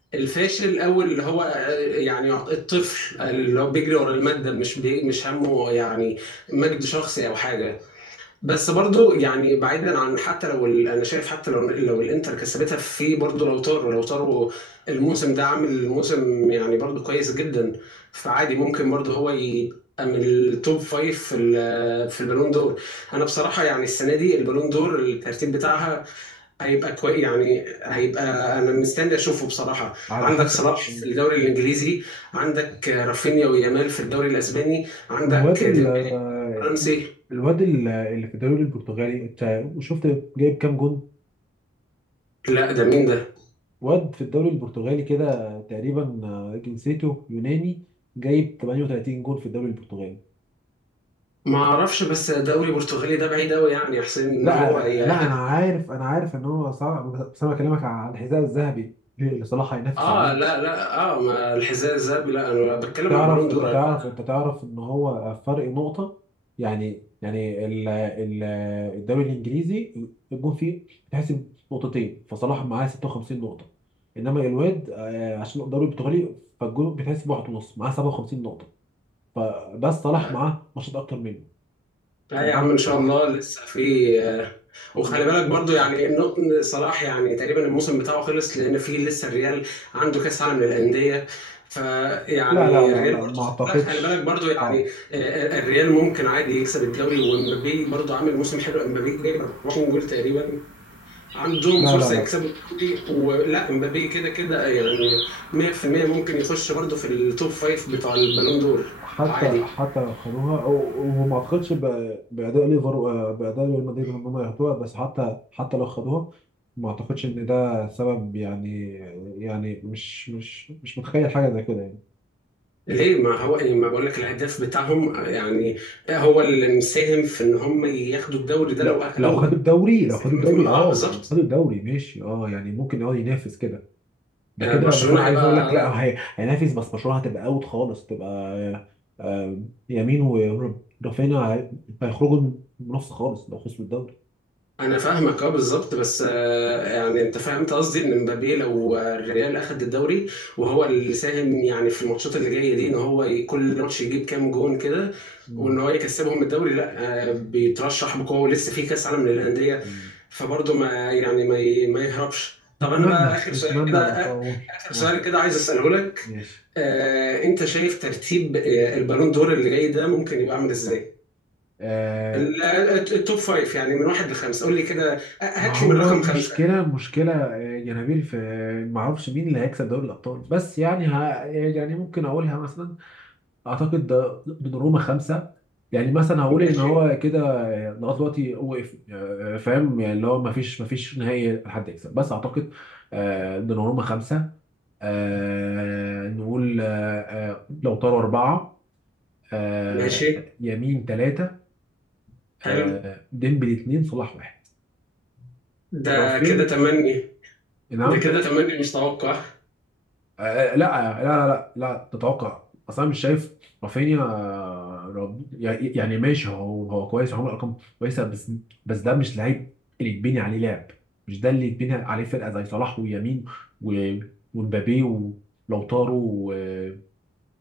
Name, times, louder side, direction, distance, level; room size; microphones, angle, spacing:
voice 1, 0.1-35.9 36.6-37.1 42.4-43.2 51.4-55.3 60.0-63.7 80.1-80.3 82.3-93.2 93.7-100.6 101.3-102.5 102.8-108.9 109.3-109.6 122.9-129.4 130.3-131.1 134.6-135.9 144.8-162.5 162.8-171.0 172.3-176.4 186.6-186.9 199.9-200.3 202.6-203.0 205.9-207.2 208.0-209.5, right 1 dB, 25° left, 1.0 m, -21 dB
voice 2, 30.1-30.5 30.9-31.0 35.2-36.7 37.3-41.0 43.8-47.8 48.2-50.2 54.4-58.9 59.2-60.4 63.1-66.1 66.6-70.8 71.1-73.6 74.2-76.4 76.6-78.6 79.4-81.4 82.4-82.7 84.9-85.4 85.8-85.9 92.5-94.2 94.6-94.8 101.8-102.3 109.1-116.2 116.8-122.0 128.8-133.8 134.6-138.8 139.2-144.1 155.5-155.8 159.8-160.1 163.0-164.6 164.9-165.1 166.3-166.6 171.8-172.5 175.6-183.3 183.7-185.4 185.9-194.5 195.0-198.6 199.5-200.1 200.6-201.5 202.6-204.5 206.1-206.7 207.9-208.3 210.4-212.6 213.0-213.5 213.8-219.7 220.0-220.8 221.3-224.3 224.5-225.3 225.7-227.0, equal, 5° right, 0.4 m, -24 dB
sound 1, 95.5-111.8, right 1 dB, 45° right, 1.4 m, -34 dB
6.2 x 2.2 x 2.5 m
head